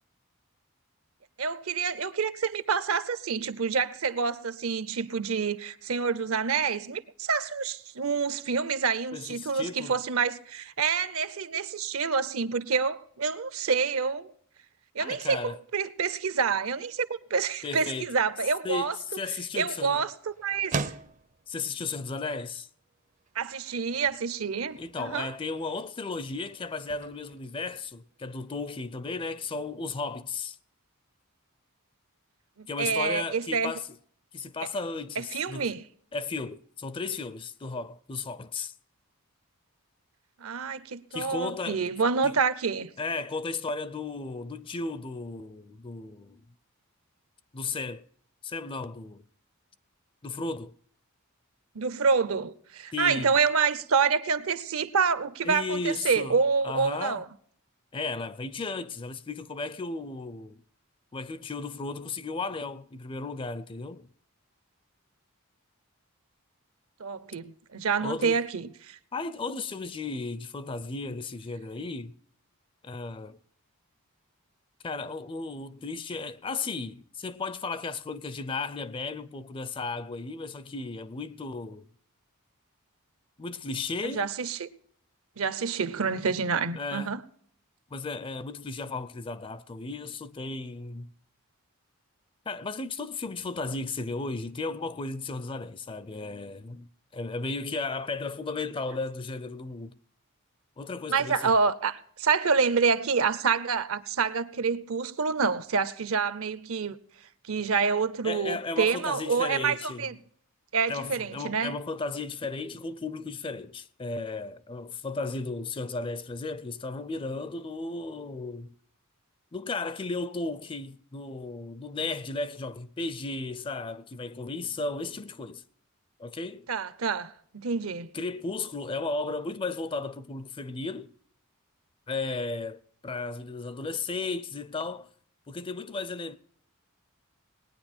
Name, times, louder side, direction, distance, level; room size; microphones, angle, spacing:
voice 1, 1.4-14.3 14.9-19.0 19.5-20.9 23.3-25.3 32.6-33.7 35.2-35.8 40.4-42.9 51.7-57.3 67.0-69.0 84.0-84.7 85.4-87.2 101.1-107.0 107.4-110.1 110.7-111.7 126.7-128.1, right 5 dB, 65° right, 0.7 m, -27 dB
voice 2, 9.1-10.0 15.0-15.6 17.6-18.1 18.6-20.0 21.5-22.7 24.8-30.6 32.7-33.9 34.3-35.7 36.1-38.7 41.1-41.8 42.2-42.4 43.0-46.4 47.5-48.1 48.4-49.2 50.2-50.7 52.9-53.3 55.4-57.2 57.9-60.6 61.1-64.1 68.0-68.4 69.1-72.2 72.8-73.4 74.8-81.9 83.4-84.3 86.7-87.2 87.9-91.1 92.5-100.0 100.8-101.5 108.2-110.1 110.9-118.7 119.5-125.6 126.2-126.7 128.1-131.1 132.1-135.1 135.5-136.4, left 3 dB, 25° left, 0.4 m, -35 dB
sound 1, 18.7-28.4, right 3 dB, 35° right, 0.5 m, -43 dB
19.5 x 9.5 x 4.3 m
head